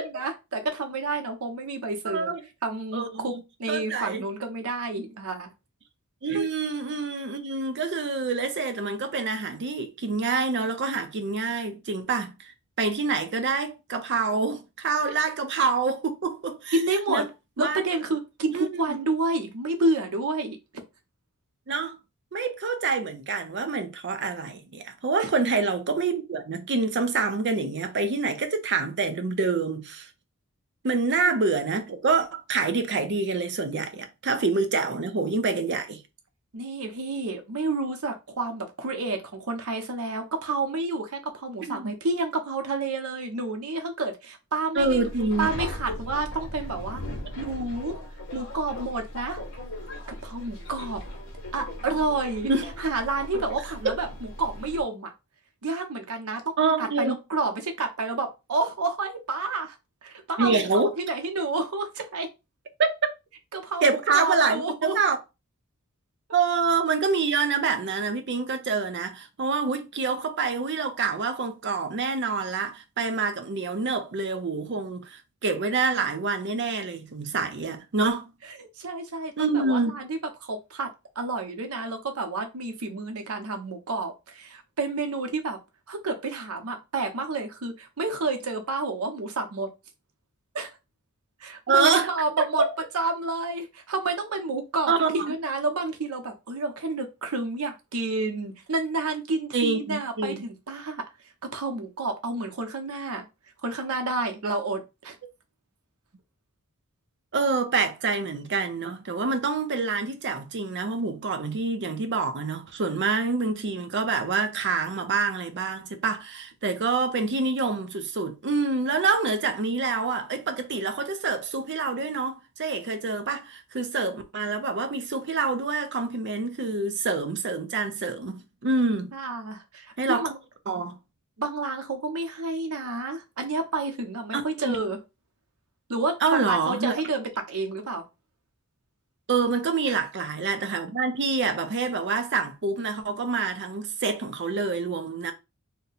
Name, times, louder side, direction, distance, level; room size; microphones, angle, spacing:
voice 1, 0.0-2.3 2.6-5.5 6.3-6.4 16.7-17.2 17.6-20.6 25.2-25.3 36.5-45.0 45.4-47.0 47.4-48.0 48.3-49.4 50.2-51.0 51.5-52.5 52.8-55.1 55.6-59.8 60.0-60.6 61.0-62.3 63.5-63.9 64.1-64.9 78.6-80.2 80.5-80.9 81.2-85.6 85.9-89.7 90.5-90.8 91.4-92.6 92.9-94.9 95.3-101.0 101.5-103.2 103.6-105.2 129.1-130.4 131.4-135.0 135.9-138.1 139.9-140.0, right 3 dB, 90° right, 0.8 m, -29 dB
voice 2, 2.9-3.4 3.7-4.2 6.2-12.5 12.8-16.8 17.1-17.2 17.6-17.8 18.5-19.0 21.7-22.0 22.3-30.1 30.8-36.0 41.7-41.9 44.7-45.5 52.5-52.6 53.8-54.0 56.6-57.2 60.4-60.9 62.8-62.9 63.8-65.2 66.3-78.3 79.4-79.9 91.7-92.1 92.4-92.7 94.9-95.3 99.5-100.4 107.3-129.1 130.0-130.3 130.7-131.0 134.3-134.8 136.2-136.9 139.3-145.3, right 4 dB, 55° right, 0.6 m, -26 dB
Subway metro underground, 44.8-54.8, left 1 dB, 60° left, 1.1 m, -38 dB
2.7 x 2.2 x 4.0 m
head